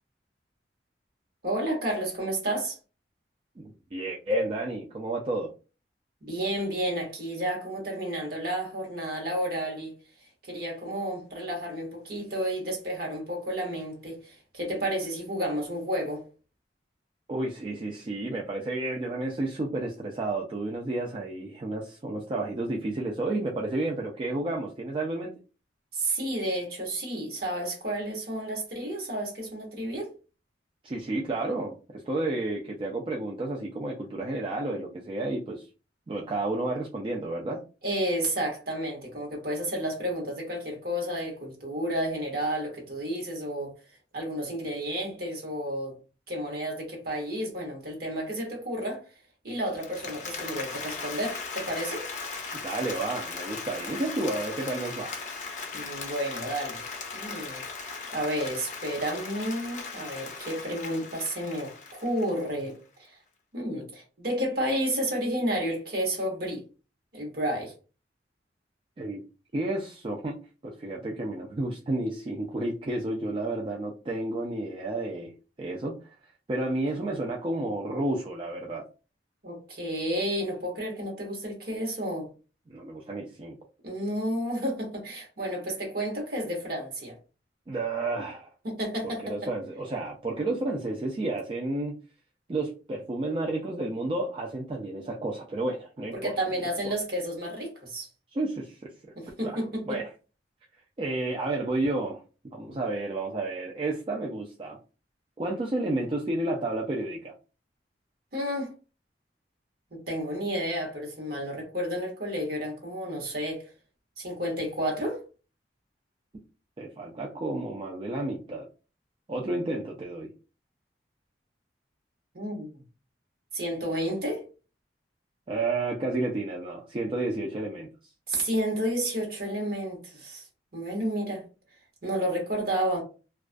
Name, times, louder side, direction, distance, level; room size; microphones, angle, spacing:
voice 1, 1.4-2.8 6.2-10.0 10.4-16.2 25.9-30.1 37.8-43.7 44.1-46.0 46.3-49.0 49.4-52.1 55.7-56.8 57.1-57.6 58.1-62.8 63.5-66.6 67.1-67.7 79.4-82.3 83.8-87.2 88.6-89.4 96.1-98.1 99.1-100.0 108.3-108.7 109.9-113.7 114.2-115.2 122.3-122.7 123.5-124.4 128.3-130.4 130.7-131.4 132.0-133.0, right 1 dB, 55° right, 1.0 m, -31 dB
voice 2, 3.6-5.5 17.3-25.3 30.8-35.6 36.1-37.6 52.6-55.2 69.0-69.2 69.5-76.2 76.5-78.9 82.7-83.6 87.7-88.5 89.0-92.0 92.5-96.9 98.3-98.9 99.4-100.1 101.0-102.2 102.5-104.8 105.4-107.3 116.8-118.7 119.3-120.3 125.5-127.9, right 2 dB, 30° right, 0.3 m, -31 dB
Applause, 49.7-62.7, left 4 dB, 45° left, 0.5 m, -38 dB
2.3 x 2.3 x 2.4 m
head